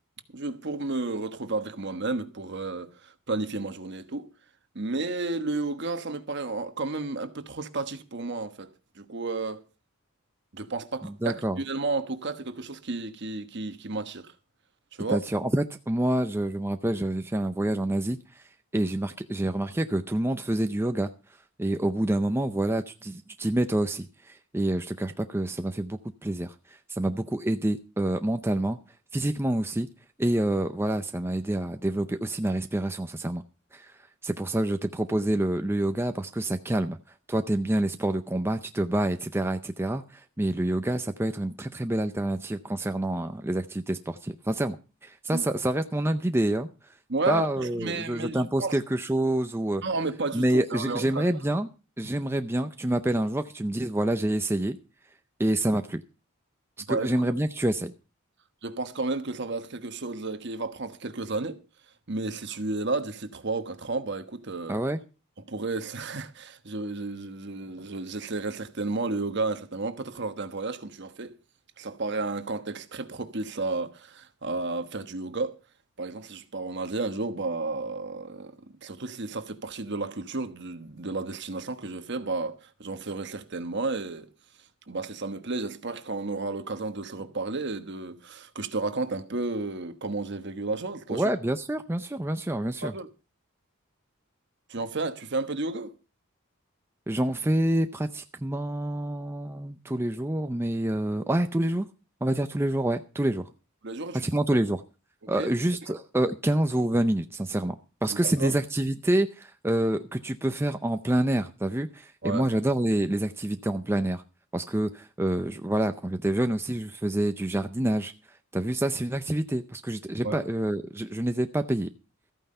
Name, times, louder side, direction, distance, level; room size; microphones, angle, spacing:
voice 1, 0.3-4.3 4.7-9.6 10.5-14.3 15.0-15.2 45.3-45.5 47.1-48.7 49.8-51.3 56.8-57.1 58.6-61.6 62.1-64.8 65.5-71.3 71.8-75.5 76.0-78.6 78.8-84.3 84.9-91.3 92.8-93.1 94.7-95.9 103.8-104.3 105.2-105.5 108.1-108.5 112.2-112.5 120.2-120.4, right 3 dB, 55° right, 1.2 m, -32 dB
voice 2, 11.2-11.6 15.1-18.4 18.7-21.1 21.6-28.8 29.1-29.9 30.2-33.4 33.7-33.9 34.2-37.0 37.3-44.8 45.0-46.7 47.3-49.8 50.3-51.7 52.0-54.8 55.4-56.0 56.9-57.9 64.7-65.0 91.1-92.9 97.1-101.9 102.2-103.5 104.1-104.8 105.3-107.8 108.0-114.2 114.5-118.1 118.5-121.9, right 1 dB, 10° right, 0.5 m, -27 dB
14.0 x 9.1 x 5.5 m
head